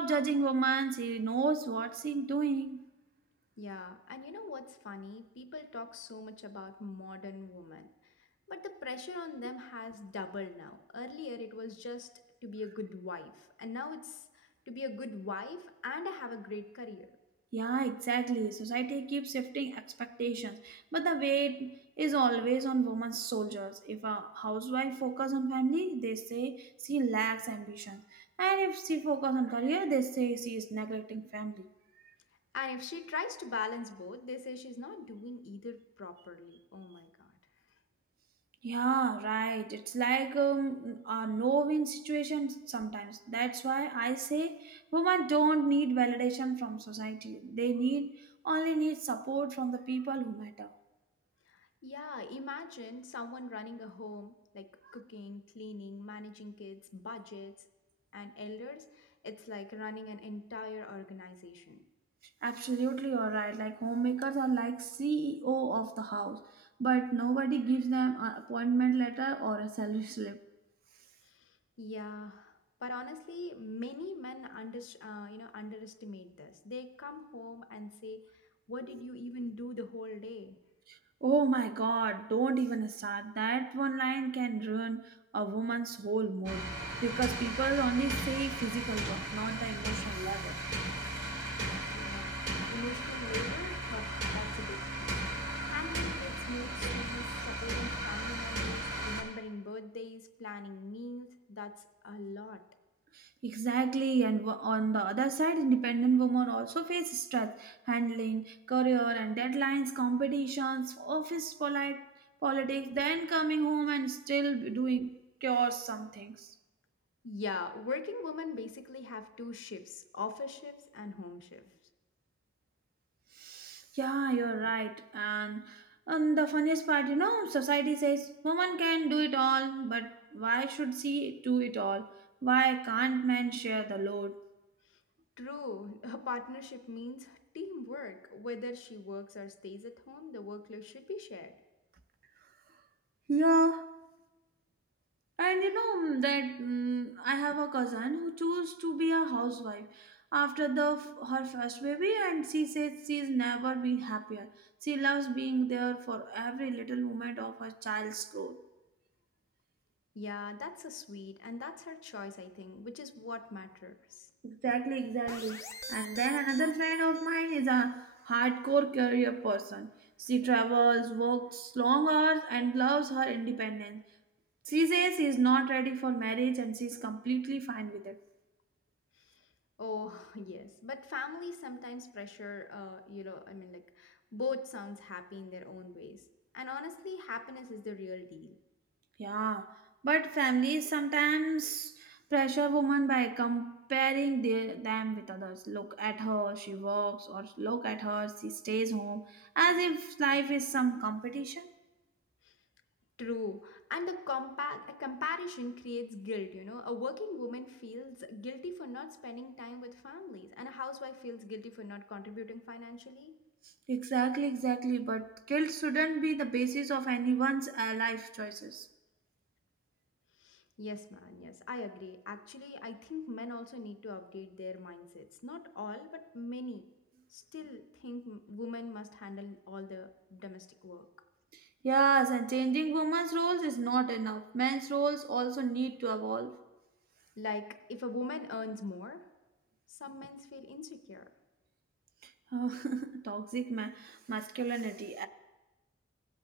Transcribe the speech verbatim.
judging woman. She knows what she's doing. Yeah, and you know what's funny? People talk so much about modern women, but the pressure on them has doubled now. Earlier, it was just to be a good wife, and now it's to be a good wife and have a great career. Yeah, exactly. Society keeps shifting expectations, but the weight is always on women's shoulders. If a housewife focus on family, they say she lacks ambition, and if she focus on career, they say she is neglecting family. And if she tries to balance both, they say she's not doing either properly. Oh my god. Yeah, right. It's like um, a no-win situation sometimes. That's why I say women don't need validation from society. They need only need support from the people who matter. Yeah, imagine someone running a home like cooking, cleaning, managing kids, budgets, and elders. It's like running an entire organization. Absolutely, you're right. Like homemakers are like C E O of the house, but nobody gives them an appointment letter or a salary slip. Yeah, but honestly, many men under, uh, you know underestimate this. They come home and say, "What did you even do the whole day?" Oh my God! Don't even start. That one line can ruin a woman's whole mood because people only say physical work, not the emotional level. Yeah, emotional labor, but that's a big thing. Handling kids' mood swings, supporting family members, remembering birthdays, planning meals. That's a lot. Exactly, and w- on the other side, independent women also face stress, handling career and deadlines, competitions, office polite politics, then coming home and still doing cures some things. Yeah, working women basically have two shifts: office shifts and home shifts. Yeah, you're right. And and the funniest part, you know, society says woman can do it all, but why should she do it all? Why can't men share the load? True, a partnership means teamwork. Whether she works or stays at home, the workload should be shared. Yeah, and you know that mm, I have a cousin who chose to be a housewife after the her first baby, and she says she's never been happier. She loves being there for every little moment of her child's growth. Yeah, that's a sweet, and that's her choice, I think, which is what matters. Exactly, exactly. And then another friend of mine is a hardcore career person. She travels, works long hours, and loves her independence. She says she is not ready for marriage and she is completely fine with it. Oh, yes, but family sometimes pressure, uh, you know, I mean, like, both sounds happy in their own ways. And honestly, happiness is the real deal. Yeah, but families sometimes pressure women by comparing their, them with others. Look at her, she works, or look at her, she stays home, as if life is some competition. True. And the compa- a comparison creates guilt, you know. A working woman feels guilty for not spending time with families, and a housewife feels guilty for not contributing financially. Exactly, exactly. But guilt shouldn't be the basis of anyone's uh, life choices. Yes, man, yes, I agree. Actually, I think men also need to update their mindsets. Not all, but many still think m- women must handle all the domestic work. Yes, and changing women's roles is not enough. Men's roles also need to evolve. Like, if a woman earns more, some men feel insecure. Toxic ma- masculinity.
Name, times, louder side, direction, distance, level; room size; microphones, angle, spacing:
voice 1, 0.0-2.8 17.5-31.6 38.6-48.1 48.4-50.7 62.4-66.4 66.8-70.4 81.2-85.1 85.3-86.6 87.0-90.6 103.4-112.0 112.4-115.1 115.4-116.5 123.4-132.1 132.4-134.4 143.3-143.9 145.4-154.5 154.8-158.6 164.4-165.6 165.9-169.9 170.2-174.0 174.7-178.1 189.2-189.7 190.0-199.3 199.6-201.7 213.9-218.8 231.8-236.5 242.5-245.3, right 4 dB, 50° right, 0.4 m, -31 dB
voice 2, 3.6-7.9 8.5-12.1 12.4-17.1 32.5-37.3 51.8-54.7 54.9-57.5 58.1-61.8 71.8-72.5 72.8-78.2 78.7-80.6 91.5-101.7 102.0-102.6 117.2-121.8 135.4-141.5 160.1-164.3 179.8-186.2 186.5-188.6 203.2-213.4 220.4-226.8 227.3-231.0 237.4-239.3 240.0-241.2, left 3 dB, 75° left, 0.6 m, -41 dB
sound 1, 86.4-99.2, right 1 dB, 70° right, 2.3 m, -36 dB
comet high C portamento from low F, 165.3-167.7, left 1 dB, 15° left, 0.4 m, -45 dB
17.0 x 7.9 x 2.8 m
head